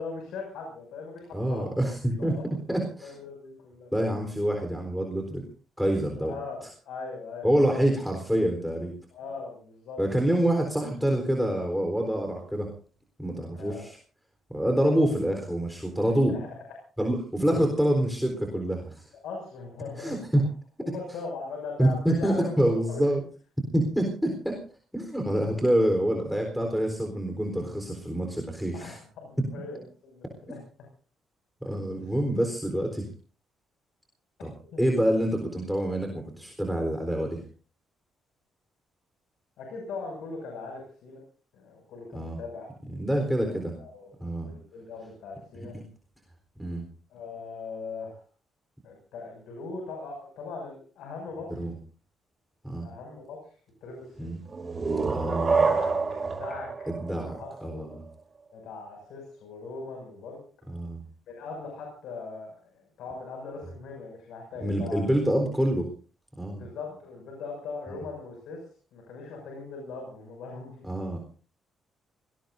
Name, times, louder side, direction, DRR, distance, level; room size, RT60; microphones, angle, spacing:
voice 1, 0.0-1.7 2.0-2.4 3.0-3.9 6.2-7.8 9.1-10.4 13.5-13.9 16.1-16.8 19.2-20.2 20.8-23.2 28.7-30.6 31.9-32.1 34.7-34.8 39.6-41.2 41.5-42.7 43.2-44.1 44.4-45.8 47.1-48.1 48.8-51.6 52.8-53.5 53.8-54.3 55.4-56.7 57.1-57.9 58.5-60.4 61.3-62.6 63.0-65.1 66.5-68.6 68.9-70.8, left 4 dB, 80° left, 1 dB, 6.6 m, -40 dB
voice 2, 1.3-2.4 2.7-3.1 3.9-5.4 5.8-6.3 7.4-8.9 10.0-12.7 13.2-14.0 14.5-16.4 17.0-19.1 20.0-20.4 21.8-23.2 23.7-24.6 24.9-29.0 31.6-33.1 34.4-37.4 42.1-42.4 42.8-43.8 44.2-44.5 45.5-45.7 46.6-46.8 51.6-51.7 52.6-52.9 54.2-54.4 55.1-55.7 56.9-58.1 60.7-61.0 64.6-65.9 66.4-66.7 70.8-71.2, right 1 dB, ahead, 2 dB, 3.9 m, -26 dB
sound 1, 54.5-58.1, right 4 dB, 35° right, 2.7 m, -27 dB
25.5 x 19.5 x 2.7 m, 0.40 s
cardioid pair, 90°, 0 cm